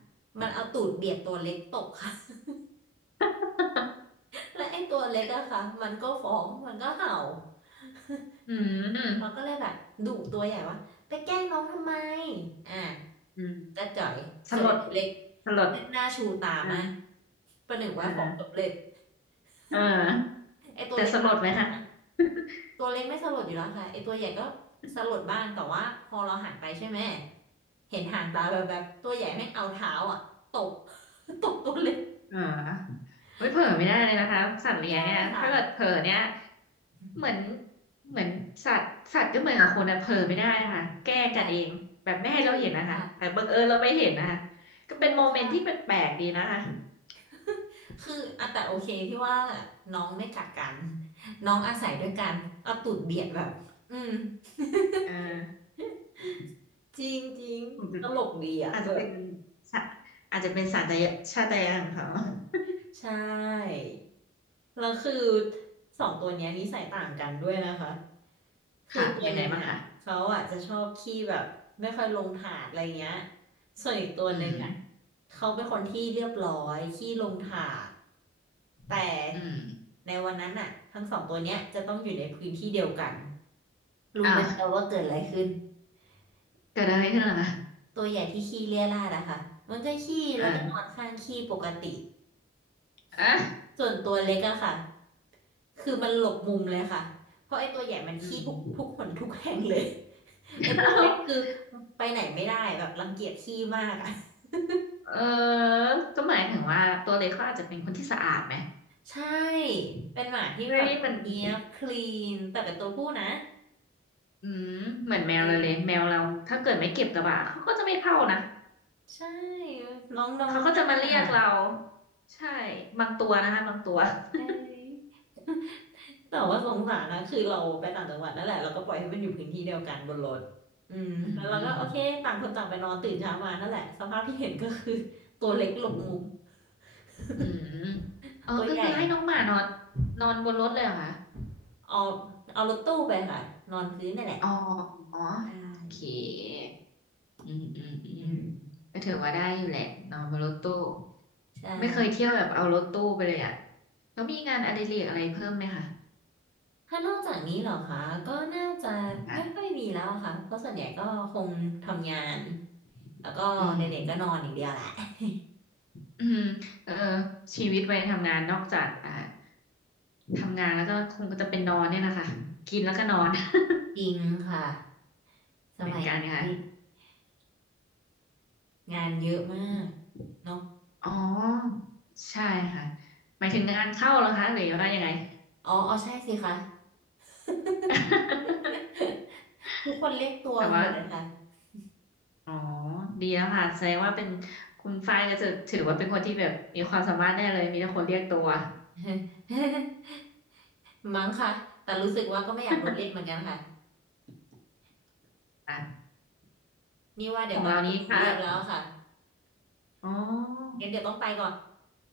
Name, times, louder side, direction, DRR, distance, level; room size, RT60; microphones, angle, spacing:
voice 1, 0.3-2.1 2.5-2.6 4.3-7.4 7.7-8.2 9.2-9.7 10.0-10.8 11.1-13.0 13.8-14.3 14.6-15.0 15.9-16.9 17.7-18.3 18.5-18.7 20.6-21.1 21.5-21.8 22.8-24.5 24.9-27.2 27.9-30.2 30.5-31.0 31.4-31.9 33.2-33.5 34.9-35.5 37.0-37.1 41.3-41.5 42.4-43.1 45.0-45.5 47.5-53.5 53.9-55.3 55.8-56.4 56.9-59.0 63.0-64.0 64.8-65.6 66.0-68.0 68.9-69.7 70.1-71.4 71.8-73.2 73.8-74.7 75.3-77.9 78.9-79.4 80.1-83.3 84.1-85.6 88.0-92.0 93.8-94.8 95.8-97.1 97.5-98.4 98.7-99.9 100.4-101.4 101.7-104.2 104.5-104.8 109.1-110.9 111.2-113.4 115.4-115.7 119.1-121.3 124.4-125.0 125.5-130.4 130.9-135.0 135.4-136.3 136.8-137.5 138.2-139.1 139.4-139.5 141.9-144.4 145.4-146.1 148.2-148.8 151.6-152.0 156.9-162.6 163.2-165.4 174.0-174.8 175.8-176.1 176.4-176.6 178.9-179.9 180.4-180.6 185.6-186.6 187.3-187.7 188.7-191.3 199.0-200.2 201.0-201.6 201.9-203.6 207.2-207.8 208.1-208.9 210.8-211.5, right 4 dB, 85° right, -4 dB, 0.8 m, -32 dB
voice 2, 8.5-9.2 13.4-13.7 14.5-14.7 15.5-15.7 16.6-16.9 18.0-18.3 19.7-20.2 21.0-21.7 22.2-22.7 24.8-24.9 32.3-33.0 33.4-36.3 37.1-37.6 38.0-38.8 39.1-44.4 45.0-46.8 55.1-55.4 57.8-58.0 58.7-59.3 59.7-59.8 60.3-62.4 68.9-69.8 74.3-74.7 79.3-79.7 84.2-84.5 86.8-87.6 90.4-90.7 93.2-93.5 98.2-98.8 100.6-101.1 105.1-108.6 110.7-111.4 114.4-118.4 120.5-121.8 122.4-124.2 131.1-131.9 135.9-136.1 137.4-138.0 138.5-139.7 140.2-141.2 144.4-145.5 145.9-146.7 147.4-148.5 148.9-150.9 151.8-153.5 154.2-155.9 159.3-159.4 163.6-164.2 166.2-169.3 170.3-173.8 175.8-176.5 181.0-181.8 182.2-182.9 183.4-185.2 187.9-188.6 189.6-189.9 190.6-190.9 192.5-198.7 202.7-202.9 205.7-205.8 207.5-208.3 210.0-210.8, left 3 dB, 55° left, 4 dB, 0.4 m, -27 dB
Walk footsteps, 137.2-141.7, equal, 50° right, 0.9 m, -37 dB
2.8 x 2.0 x 2.7 m, 0.70 s
head